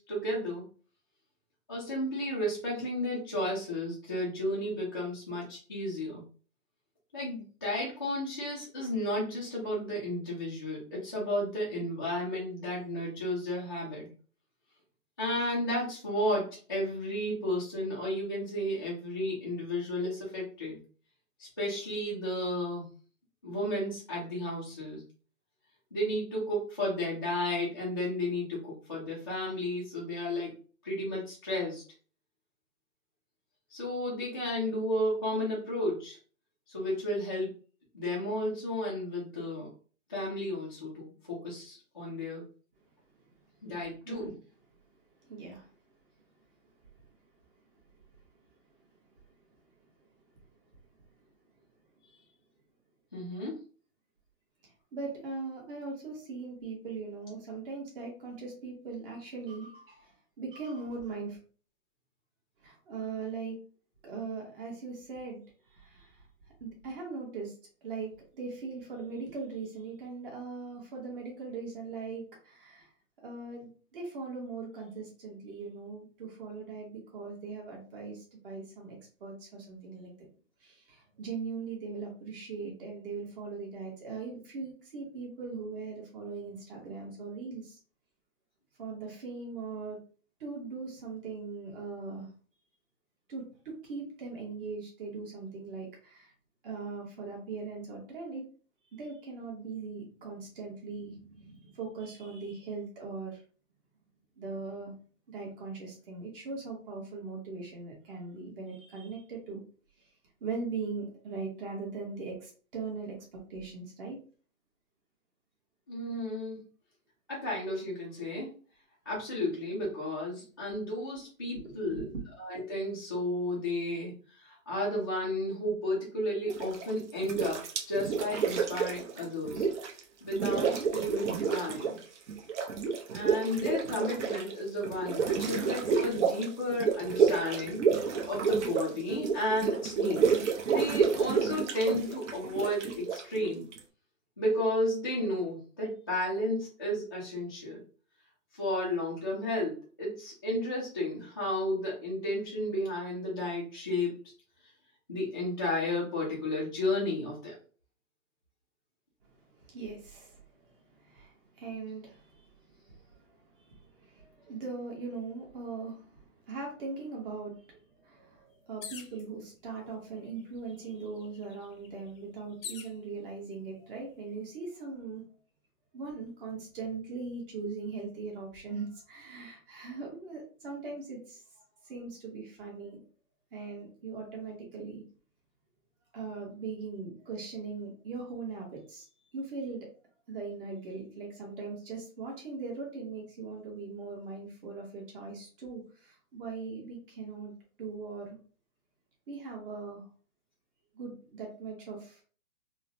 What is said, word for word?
together, or simply respecting their choices, their journey becomes much easier. Like, diet conscious is not just about the individual, it's about the environment that nurtures their habit. And that's what every person, or you can say every individual, is affected, especially the women's at the houses. They need to cook for their diet and then they need to cook for their family. So they are like pretty much stressed. So they can do a common approach. So which will help them also and with the family also to focus on their diet too. Yeah. Mm-hmm. But uh, I also seen people, you know, sometimes diet conscious people actually become more mindful. Uh, like uh, as you said, I have noticed like they feel for a medical reason. You can uh, for the medical reason like uh, they follow more consistently. You know, to follow diet because they have advised by some experts or something like that. Genuinely they will appreciate and they will follow the diets. Uh, if you see people who were following Instagrams or reels for the fame or to do something uh, to to keep them engaged, they do something like uh, for appearance or trend. It they cannot be constantly focused on the health or the diet conscious thing. It shows how powerful motivation it can be when it connected to well-being, right, rather than the external expectations, right? Mm, a kind of, you can say. Absolutely, because and those people, I think so, they are the one who particularly often end up just by inspiring others without even trying. And their commitment is the one which reflects a deeper understanding of the body and its needs. They also tend to avoid the extreme because they know that balance is essential for long term health. It's interesting how the intention behind the diet shapes the entire particular journey of them. Yes. And the you know uh, I have thinking about uh, people who start often influencing those around them without even realizing it, right? When you see someone constantly choosing healthier options, sometimes it seems to be funny, and you automatically uh, begin questioning your own habits. You feel the inner guilt. Like sometimes just watching their routine makes you want to be more mindful of your choice too. Why we cannot do or we have a good that much of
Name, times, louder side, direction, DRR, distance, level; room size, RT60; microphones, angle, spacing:
voice 1, 0.1-0.6 1.7-6.2 7.1-14.1 15.2-20.8 21.4-22.9 23.4-25.0 25.9-30.5 30.8-31.8 33.7-36.2 36.7-37.5 37.9-39.7 40.1-42.4 43.6-44.3 53.1-53.5 115.9-116.6 117.3-118.5 119.1-122.1 122.4-127.6 127.9-129.7 130.2-132.0 133.1-137.8 138.3-140.3 140.7-143.6 144.4-147.8 148.5-154.1 155.1-157.5, left 1 dB, 20° left, -9 dB, 0.4 m, -33 dB
voice 2, 45.2-45.7 54.6-61.4 62.6-63.6 64.0-65.4 65.7-66.2 66.6-67.5 67.8-72.9 73.2-80.3 80.6-87.8 88.8-90.0 90.4-92.3 93.3-96.3 96.6-98.4 98.9-103.4 104.4-104.9 105.3-109.6 110.0-110.1 110.4-114.2 121.5-122.2 159.2-175.2 175.9-181.4 181.8-183.0 183.5-185.0 186.1-189.1 189.3-189.9 190.3-197.5 197.8-198.4 199.3-200.0 200.9-202.2, right 4 dB, 40° right, -1 dB, 1.2 m, -40 dB
sound 1, 126.5-126.9 127.2-130.0 130.3-132.0 132.3-143.8, right 6 dB, 55° right, 0.8 m, -29 dB
sound 2, 168.8-169.2 170.2-170.3 170.6-173.0 173.7-174.2, left 7 dB, 70° left, 0.8 m, -44 dB
3.8 x 2.1 x 2.7 m, 0.39 s
hypercardioid pair, 150°, 41 cm